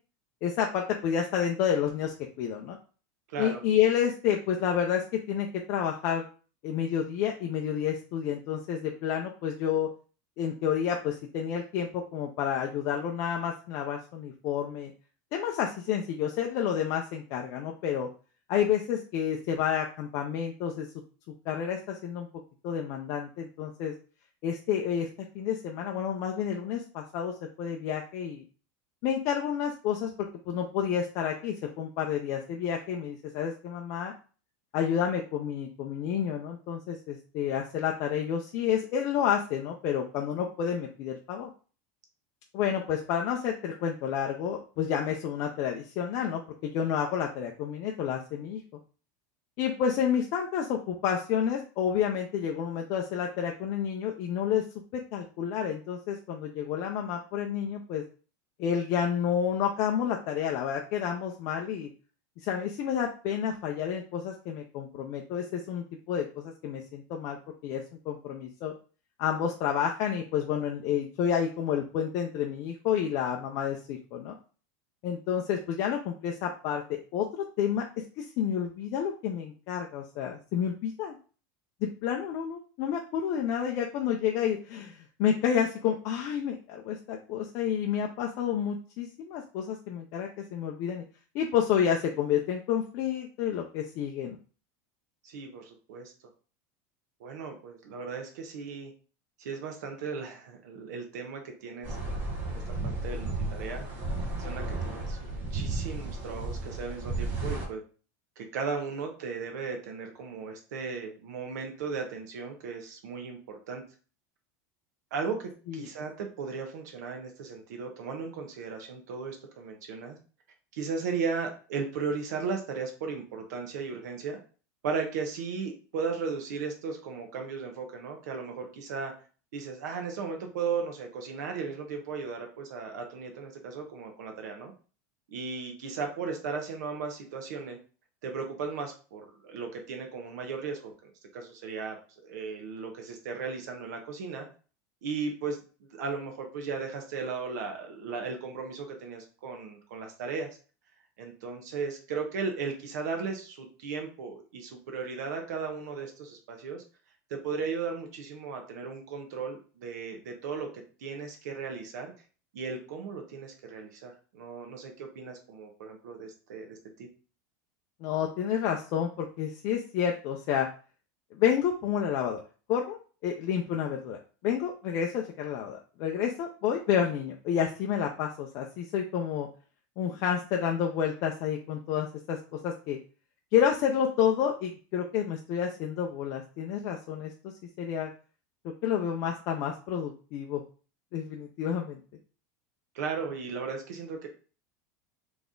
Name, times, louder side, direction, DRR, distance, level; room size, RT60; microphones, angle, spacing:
voice 1, 0.4-2.8 3.4-6.2 6.6-9.9 10.4-14.9 15.3-18.1 18.5-20.9 21.5-22.3 22.6-23.9 24.4-25.1 25.3-28.4 29.0-30.1 30.5-34.1 34.7-41.5 42.5-48.6 49.6-54.6 54.9-58.0 58.6-61.9 62.4-67.4 67.6-68.7 69.2-74.3 75.0-77.8 78.2-81.2 81.8-91.0 91.3-94.4 115.7-115.9 168.0-170.7 171.3-172.4 172.7-174.2 174.4-179.5 180.0-183.0 183.5-187.5 187.8-188.1 188.8-190.6 191.1-192.0, left 8 dB, 40° left, 1 dB, 0.5 m, -30 dB
voice 2, 95.2-96.1 97.2-98.9 99.4-103.8 104.4-107.8 108.4-113.8 115.1-120.2 120.7-124.4 124.8-129.1 129.5-134.7 135.3-137.8 138.2-142.0 142.2-144.5 145.0-150.5 151.2-156.8 157.3-162.1 162.5-167.1 192.9-194.3, right 5 dB, 90° right, 4 dB, 1.1 m, -36 dB
sound 1, 101.8-107.7, right 2 dB, 20° right, 1.2 m, -33 dB
4.1 x 3.4 x 3.7 m, 0.37 s
supercardioid pair, 175°, 9 cm